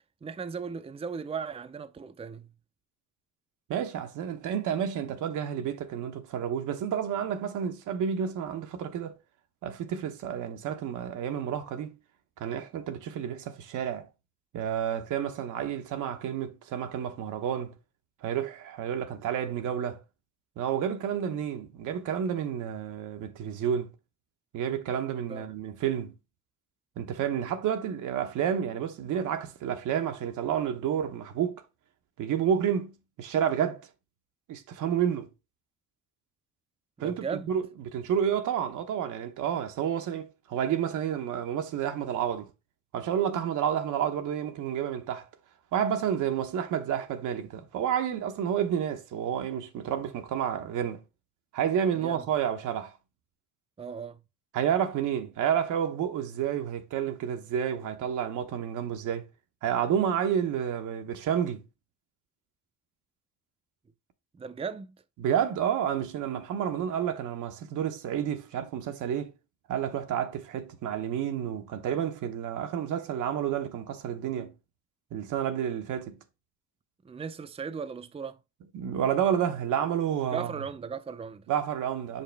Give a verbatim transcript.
ان احنا نزود نزود الوعي عندنا بطرق تانية. ماشي، على اساس انت انت ماشي، انت توجه اهل بيتك ان انتوا تتفرجوش، بس انت غصب عنك مثلا الشاب بيجي مثلا عنده فتره كده، في طفل الس- يعني سنه الم- ايام المراهقه دي، كان احنا انت بتشوف اللي بيحصل في الشارع. يا تلاقي مثلا عيل سمع كلمه سمع كلمه في مهرجان، فيروح يقول لك انت تعالى ابني جوله. هو جاب الكلام ده منين؟ جاب الكلام ده من آه، من التلفزيون، جايب الكلام ده من آه، ف- من فيلم. انت فاهم ان حتى دلوقتي الافلام، يعني بص الدنيا اتعكست، الافلام عشان يطلعوا ان الدور محبوك بيجيبوا مجرم من الشارع بجد يستفهموا منه. ده فانتوا بجد. بتنشروا بتنشروا ايه؟ اه طبعا، اه طبعا، يعني انت اه اصل هو مثلا ايه، هو هيجيب مثلا ايه ممثل زي احمد العوضي، عشان اقول لك احمد العوضي احمد العوضي برضه ايه ممكن يكون جايبها من تحت. واحد مثلا زي الممثل احمد زي احمد مالك ده، فهو عيل اصلا، هو ابن ناس، وهو ايه مش متربي في مجتمع غيرنا، عايز يعمل ان هو جامد. صايع وشبح. اه اه. هيعرف منين؟ هيعرف يعوج بقه ازاي، وهيتكلم كده ازاي، وهيطلع المطوه من جنبه ازاي؟ هيقعدوه مع عيل آه، برشامجي. ده بجد. بجد اه، انا مش لما محمد رمضان قال لك انا لما مثلت دور الصعيدي في مش عارف في مسلسل ايه، قال لك رحت قعدت في حته معلمين، وكان تقريبا في ال- اخر مسلسل اللي عمله ده اللي كان مكسر الدنيا السنه اللي قبل اللي فاتت. نسر الصعيد ولا الاسطوره؟ ولا ده ولا ده اللي عمله جعفر آه، العمده، جعفر العمده. جعفر العمدة.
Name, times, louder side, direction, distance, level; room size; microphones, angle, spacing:
voice 1, 0.2-2.5 25.3-25.5 37.0-37.5 52.0-52.3 53.8-54.2 64.3-65.0 77.0-78.4 80.3-81.5, right 6 dB, 20° right, 0.5 m, -37 dB
voice 2, 3.7-9.2 9.6-11.9 12.4-14.1 14.5-17.7 18.2-20.0 20.6-23.9 24.5-26.1 27.0-31.6 32.2-32.9 33.2-33.9 34.5-35.3 37.0-42.5 42.9-45.2 45.7-51.0 51.5-52.9 54.5-59.2 59.6-61.6 65.2-69.3 69.7-74.5 75.1-76.2 78.7-80.5 81.5-82.2, right 9 dB, 80° right, 1.0 m, -30 dB
6.1 x 5.5 x 3.3 m
cardioid pair, 90°, 30 cm